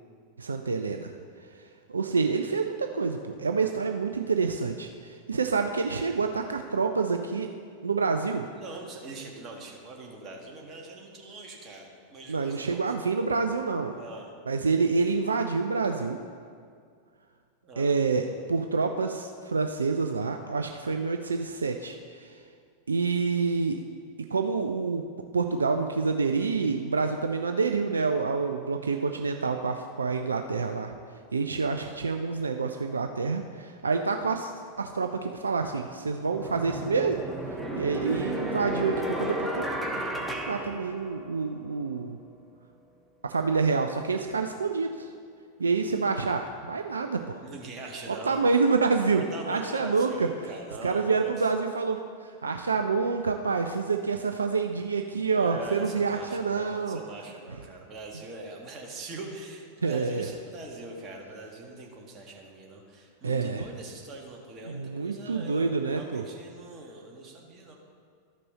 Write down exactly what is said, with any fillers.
em Santa Helena. Ou seja, ele fez muita coisa, pô. É uma história muito interessante. E você sabe que ele chegou a atacar tropas aqui no Brasil? Não, ele chegou, não, ele chegou a vir no Brasil, mas o Brasil era muito longe, cara. Mas não, ele não chegou a vir no Brasil, não. não. Mas ele, ele invadiu o Brasil. É, por tropas francesas lá, eu acho que foi em mil oitocentos e sete. E, e como o, o Portugal não quis aderir, o Brasil também não aderiu, né, ao, ao bloqueio continental com a, com a Inglaterra lá. E a gente acha que tinha alguns negócios com a Inglaterra. Aí ele tá com as, as tropas aqui para falar assim: vocês vão fazer isso mesmo? E ele invadiu a família real, só que eles ficaram escondidos. E aí você vai achar. Nada, pô. Ninguém acha, não. Olha o tamanho do Brasil. Acha nunca. Os caras vieram no Brasil e falaram: acha nunca, pai. Fiz aqui essa fazendinha aqui, ó. É, você não acha, não. Você não acha, não, cara. Brasil é. Brasil. Brasil é Brasil, cara. Brasil não tem como você achar ninguém, não. Muito é. doido essa história do Napoleão. Muita coisa. Muito doido, né? Realmente não, eu não sabia, não.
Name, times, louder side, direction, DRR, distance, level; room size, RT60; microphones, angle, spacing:
voice 1, 0.4-1.1 1.9-7.5 7.8-8.4 12.3-13.9 14.5-16.2 17.8-22.0 22.9-23.8 24.3-25.0 25.3-30.9 31.3-34.5 34.8-37.2 37.7-39.7 40.5-42.2 43.3-45.1 45.6-47.4 48.2-50.3 50.8-52.0 52.4-57.0 59.8-60.3 63.2-63.6 64.7-66.2, right 4 dB, 75° right, 5 dB, 0.4 m, -27 dB
voice 2, 8.5-12.9 14.0-14.3 17.6-17.9 47.4-48.4 49.1-51.5 55.3-67.7, right 2 dB, 30° right, 0 dB, 1.7 m, -42 dB
sound 1, 35.6-35.7 36.3-41.5, right 1 dB, 5° right, 1.0 m, -33 dB
13.5 x 5.4 x 4.1 m, 2.1 s
figure-of-eight pair, 90°, 0 cm